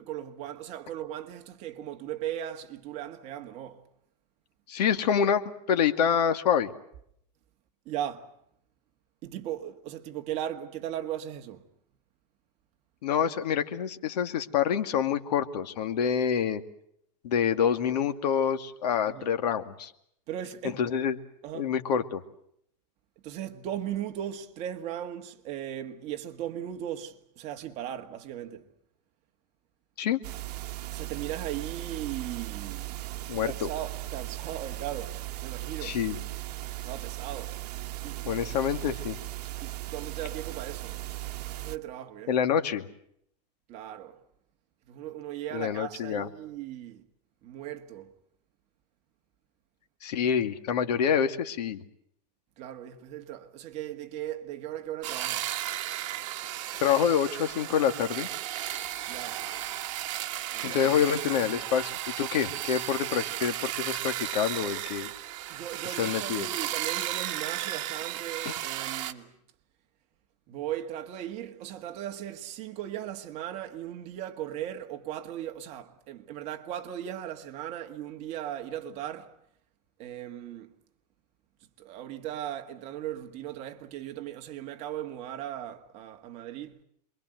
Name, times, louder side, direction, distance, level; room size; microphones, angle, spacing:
voice 1, 0.0-3.9 7.9-8.3 9.2-11.7 19.1-19.3 20.3-20.8 21.4-21.7 23.2-28.6 30.9-33.0 33.4-36.0 36.8-37.6 38.0-38.4 39.6-41.0 41.5-42.4 43.7-44.2 44.9-47.0 47.4-48.1 52.6-55.5 59.1-59.5 60.5-61.1 65.5-69.3 70.5-79.4 80.0-80.7 81.8-86.8, right 11 dB, 30° right, 1.8 m, -38 dB
voice 2, 4.7-5.4 5.7-6.7 13.0-16.6 17.2-19.9 20.8-21.2 21.5-22.2 30.0-30.2 33.3-33.7 35.8-36.2 38.3-39.2 42.3-42.9 45.5-46.3 50.0-51.8 56.8-58.3 60.6-61.9 62.2-65.1 66.0-66.5 68.5-68.6, left 8 dB, 75° left, 2.5 m, -27 dB
sound 1, 30.2-41.8, right 18 dB, 70° right, 1.3 m, -37 dB
sound 2, 55.0-69.1, right 13 dB, 50° right, 1.9 m, -34 dB
28.0 x 23.0 x 7.9 m
supercardioid pair, 170°, 21 cm